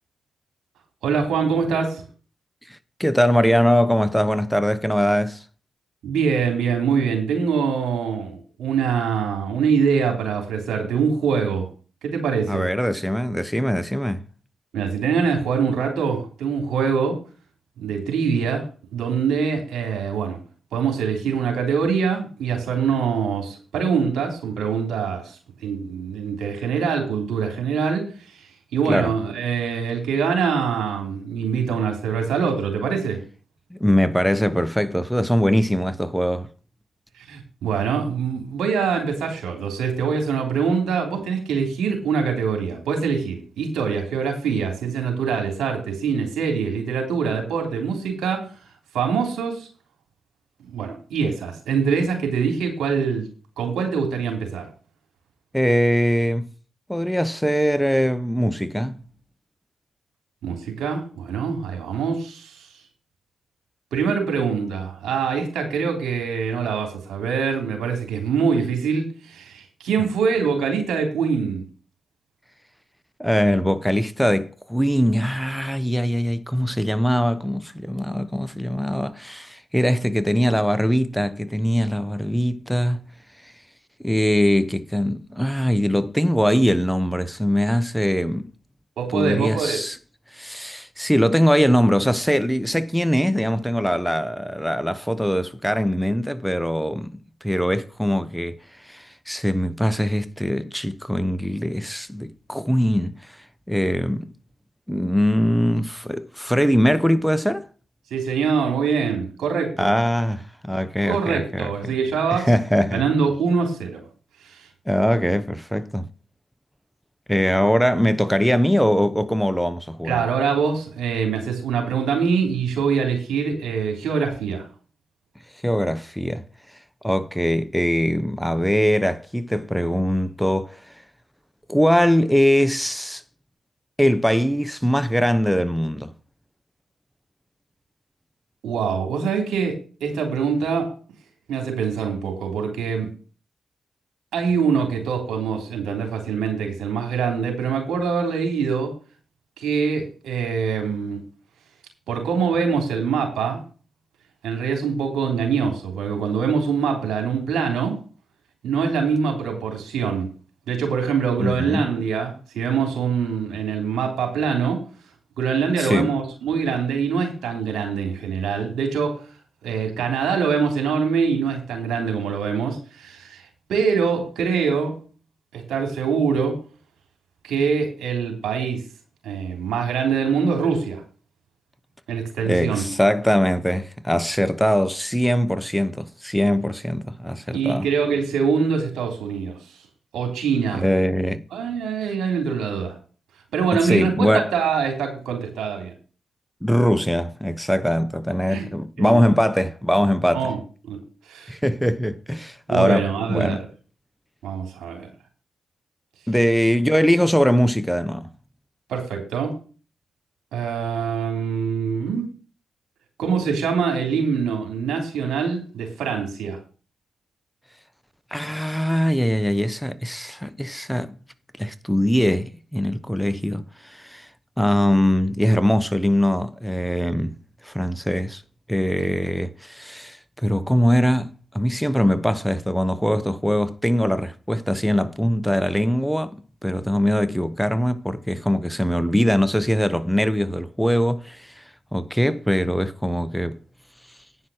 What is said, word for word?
Hola Juan, ¿cómo estás? ¿Qué tal, Mariano? ¿Cómo estás? Buenas tardes, ¿qué novedades? Bien, bien, muy bien. Tengo una, una idea para ofrecerte, un juego. ¿Qué te A parece? ver, decime, decime, decime. Mira, si tenés ganas de jugar un rato, tengo un juego de trivia donde, eh, bueno, podemos elegir una categoría y hacernos preguntas, son preguntas de in- de interés general, cultura general, y Claro, bueno, eh, el que gana invita una cerveza al otro, ¿te parece? me parece perfecto. Uy, son buenísimos estos juegos. Bueno, mm, voy a empezar yo. Entonces, te voy a hacer una pregunta. Vos tenés que elegir una categoría. Puedes elegir historia, geografía, ciencias naturales, arte, cine, series, literatura, deporte, música, famosos. Bueno, y esas. Entre esas que te dije, ¿cuál, con cuál te gustaría empezar? Eh, podría ser eh, música. Música. Bueno, ahí vamos. Primera pregunta. Ah, esta creo que no la vas a saber. Me parece que es muy difícil. ¿Quién fue el vocalista de Queen? Eh, el vocalista de Queen. Ay, ay, ay, ay, ¿cómo se llamaba? ¿Cómo se llamaba? ¿Cómo se llamaba? Era este que tenía la barbita, que tenía la barbita. eh, que can- Ay, lo tengo ahí el nombre. Se me hace. Vos podés, vos podés. Podrías. Sí, lo tengo ahí el nombre. O sea, sé, sé quién es, digamos, tengo la, la, la, la foto de su cara en mi mente, pero, pero es como que se me pasa es este chico inglés de Queen. Eh, mm, F- Freddie Mercury, ¿puede ser? Sí, señor, muy bien. Correcto. Ah, ok, ok, ok, Correcto. ok. Así que ya vas ganando uno a cero. Ok, perfecto. Eh, ahora, ¿me tocaría a mí o, o o cómo lo vamos a jugar? Claro, ahora vos eh, me haces una pregunta a mí y yo voy a elegir eh, geografía. Geografía. Ok, eh, a ver, aquí te pregunto, ¿cuál es el país más grande del mundo? Wow, vos sabés que esta pregunta me hace pensar un poco, porque hay uno que todos podemos entender fácilmente que es el más grande, pero me acuerdo haber leído que eh, por cómo vemos el mapa, en realidad es un poco engañoso, porque cuando vemos un mapa en un plano, no es la misma proporción. De hecho, por ejemplo, Ujú. Groenlandia, si vemos un, en el mapa plano, Groenlandia lo Sí, vemos muy grande y no es tan grande en general. De hecho, eh, Canadá lo vemos enorme y no es tan grande como lo vemos. Pero creo estar seguro que el país eh, más grande del mundo es Rusia, en extensión. exactamente. Acertado, cien por ciento, cien por ciento Y acertado. creo que el segundo es Estados Unidos o China. Eh, Ay, ay, ahí me entró la duda. Pero bueno, mi sí, respuesta bueno, está, está contestada bien. Rusia, exactamente. Tenés- Qué vamos a bien. empate, vamos a empate. Oh, Ahora, bueno, a bueno, ver. Vamos a ver. de, yo elijo sobre música de nuevo. Perfecto. Em, ¿cómo se llama el himno nacional de Francia? Ay, ay, ay, ay, esa, esa, esa la estudié en el colegio. Am, y es hermoso el himno eh, francés. Eh, pero ¿cómo era? A mí siempre me pasa esto, cuando juego estos juegos tengo la respuesta así en la punta de la lengua, pero tengo miedo de equivocarme porque es como que se me olvida, no sé si es de los nervios del juego o qué, pero es como que...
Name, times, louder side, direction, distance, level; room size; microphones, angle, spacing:
voice 1, 1.0-2.0 6.0-11.7 12.0-12.7 14.7-17.2 17.8-20.4 20.7-28.4 28.7-33.2 37.2-48.5 48.9-49.7 50.7-53.3 53.6-54.7 60.4-62.6 63.9-71.6 89.0-89.8 108.1-109.9 111.0-112.5 112.9-114.0 114.4-114.7 120.0-124.7 138.6-139.7 140.0-140.9 141.5-143.1 144.3-149.0 149.6-151.2 152.1-153.6 154.4-158.0 158.6-160.3 160.7-164.8 165.4-169.2 169.6-173.4 173.7-175.0 175.5-176.6 177.4-178.8 179.2-181.0 182.1-182.8 187.5-189.6 190.1-190.8 191.5-192.9 193.5-195.9 198.5-198.7 199.0-199.2 200.3-200.6 200.9-201.0 201.3-201.6 202.7-203.6 204.4-205.1 208.9-209.6 210.5-212.3 213.2-216.6 229.0-229.1, right 6 dB, 80° right, 3.4 m, -24 dB
voice 2, 2.7-5.4 12.5-14.2 28.9-29.1 33.7-36.5 55.5-56.5 56.9-59.0 73.2-83.0 83.4-83.5 84.0-88.5 89.1-90.0 90.3-103.4 103.7-104.3 104.9-107.7 109.8-111.9 112.3-113.1 114.9-116.1 117.3-120.2 125.6-126.5 127.0-130.9 131.7-133.2 134.0-136.1 161.4-161.8 165.8-166.1 182.5-187.9 190.7-191.4 193.7-194.5 196.6-200.5 201.5-203.6 206.3-208.3 218.3-221.2 221.6-224.3 224.6-227.4 227.6-228.4 228.7-241.6 241.9-243.6, equal, ahead, 1.0 m, -22 dB
10.0 x 5.7 x 6.4 m
supercardioid pair, 45°, 0 cm